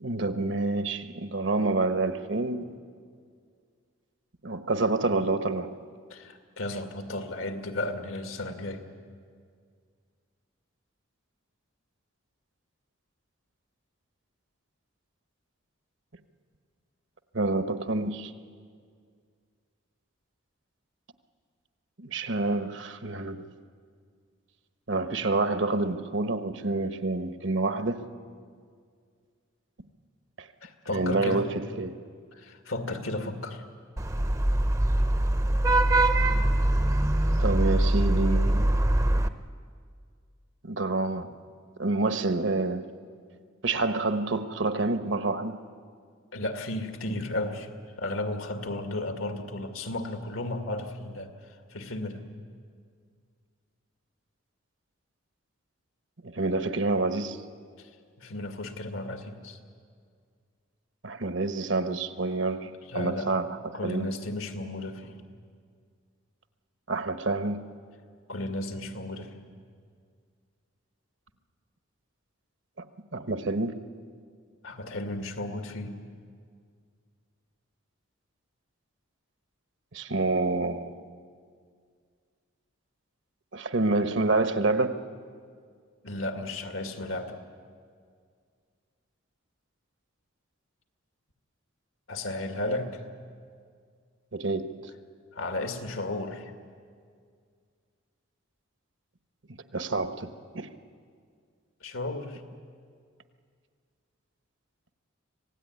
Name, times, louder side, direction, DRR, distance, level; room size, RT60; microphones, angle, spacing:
voice 1, 0.0-2.7 4.4-5.7 17.3-18.3 22.0-23.5 24.9-28.0 30.4-30.5 30.9-32.0 37.4-38.7 40.6-41.3 41.8-42.9 43.6-45.6 56.2-57.4 61.0-63.5 63.8-64.1 66.9-67.6 73.1-73.8 79.9-80.9 83.5-85.0 94.3-94.7 99.5-100.3 100.5-100.7, right 3 dB, 65° right, 9 dB, 1.2 m, -28 dB
voice 2, 6.1-8.8 30.6-31.5 32.3-33.6 46.3-47.7 48.0-51.3 51.7-52.2 57.8-57.9 58.2-59.6 62.8-63.4 63.7-65.2 68.3-69.4 74.6-76.0 86.0-87.4 92.1-93.0 94.9-95.0 95.3-96.5 101.8-102.4, left 2 dB, 90° left, 5 dB, 2.2 m, -34 dB
Vehicle horn car horn honking / Traffic noise roadway noise, 34.0-39.3, right 1 dB, 15° right, 0.7 m, -23 dB
25.5 x 17.0 x 9.7 m, 2.1 s
head